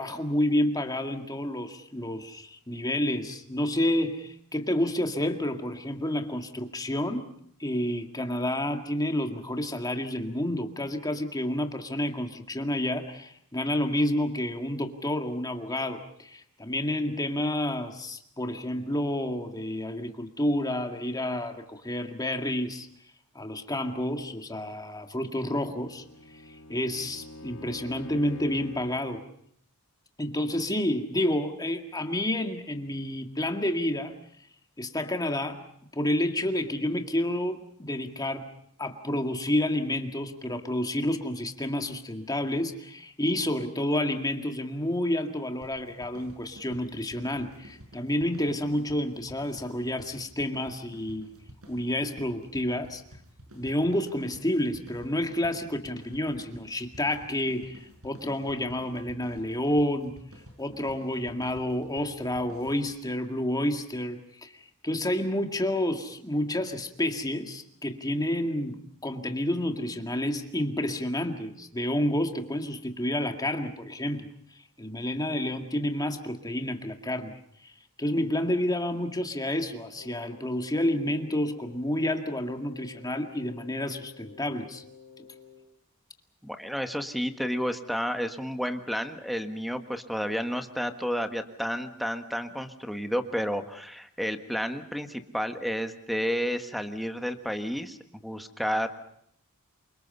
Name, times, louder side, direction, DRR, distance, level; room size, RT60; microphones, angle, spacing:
voice 1, 0.0-7.3 7.6-22.9 23.4-26.0 26.7-29.2 30.2-34.2 34.8-35.6 35.9-38.5 38.8-51.3 51.7-53.0 53.5-60.2 60.6-74.3 74.8-77.4 77.6-77.7 78.0-84.8, left 1 dB, 15° left, 6 dB, 2.0 m, -29 dB
Bowed string instrument, 25.2-29.1, left 1 dB, 60° left, 1.9 m, -46 dB
sound 1, 45.6-63.1, equal, 70° right, 6.3 m, -51 dB
Wind instrument woodwind instrument, 79.9-85.7, left 6 dB, 85° left, 5.2 m, -51 dB
voice 2, 86.4-98.9, equal, ahead, 8 dB, 1.5 m, -31 dB
28.0 x 25.0 x 5.5 m, 0.69 s
head